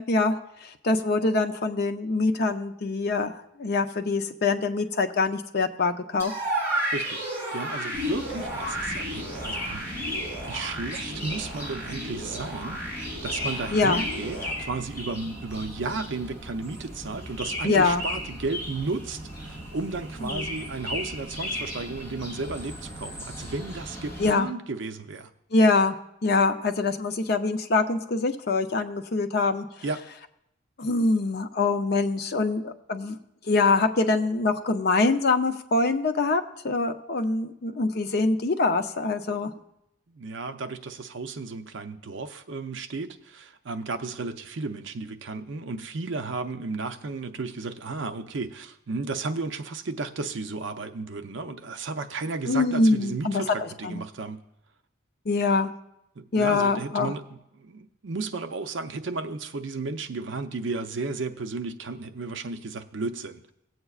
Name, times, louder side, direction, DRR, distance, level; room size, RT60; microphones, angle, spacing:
voice 1, 0.0-6.3 13.7-14.0 17.6-18.0 20.2-20.4 24.2-24.5 25.5-26.0 26.2-29.7 30.8-33.2 33.5-39.5 52.5-54.0 55.3-55.7 56.3-57.1, left 3 dB, 50° left, 7 dB, 0.6 m, -24 dB
sound 1, 6.2-14.5, right 1 dB, 15° right, 3.4 m, -32 dB
voice 2, 6.9-10.2 10.4-25.3 29.8-30.0 40.1-54.4 56.2-63.5, right 3 dB, 60° right, 7 dB, 0.6 m, -34 dB
sound 2, 7.9-24.3, left 1 dB, 15° left, 2.7 m, -36 dB
17.5 x 8.0 x 2.4 m, 0.82 s
head